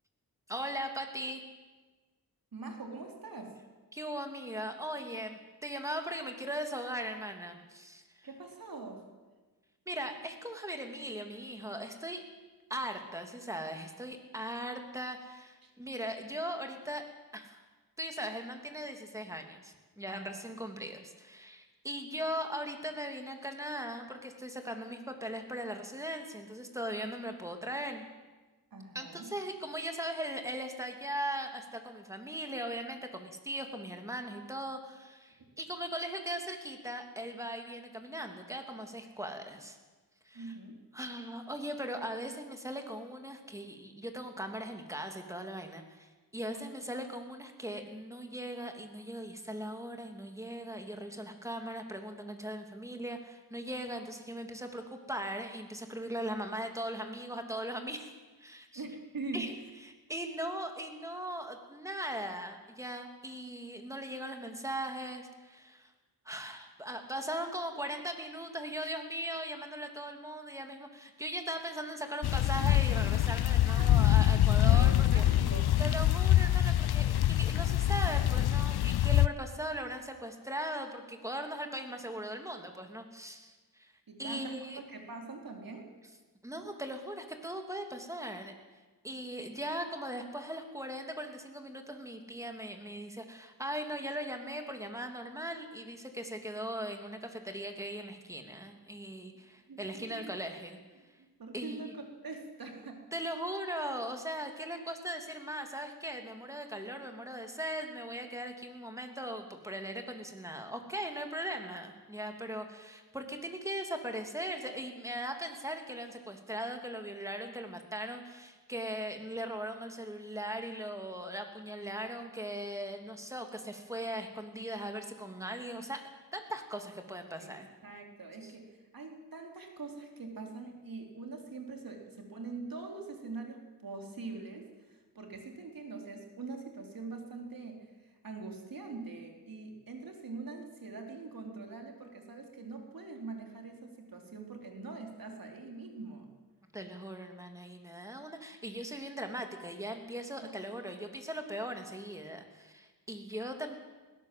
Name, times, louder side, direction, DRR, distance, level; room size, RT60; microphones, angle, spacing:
voice 1, 0.5-1.4 3.9-8.3 9.9-12.2 12.7-17.0 17.3-17.6 18.0-28.0 28.9-39.8 40.2-40.5 40.9-54.8 55.1-58.1 58.4-58.8 59.3-59.5 59.8-65.9 66.2-75.2 75.8-83.9 84.2-84.8 86.4-88.5 89.0-100.8 101.5-101.9 103.1-126.0 126.3-127.7 128.4-128.5 146.7-153.8, right 1 dB, 10° right, 5 dB, 3.1 m, -39 dB
voice 2, 2.5-3.5 8.2-9.1 15.6-15.7 20.1-20.4 28.7-29.3 40.3-40.8 46.5-46.7 58.7-59.5 73.7-73.9 74.7-76.0 84.1-85.9 99.7-100.3 101.2-103.0 127.4-127.5 127.8-146.3 150.4-150.5, right 3 dB, 60° right, 3 dB, 3.8 m, -43 dB
sound 1, 72.2-79.3, left 12 dB, 80° left, 0.6 m, -25 dB
20.5 x 17.5 x 7.7 m, 1.3 s
cardioid pair, 75°, 38 cm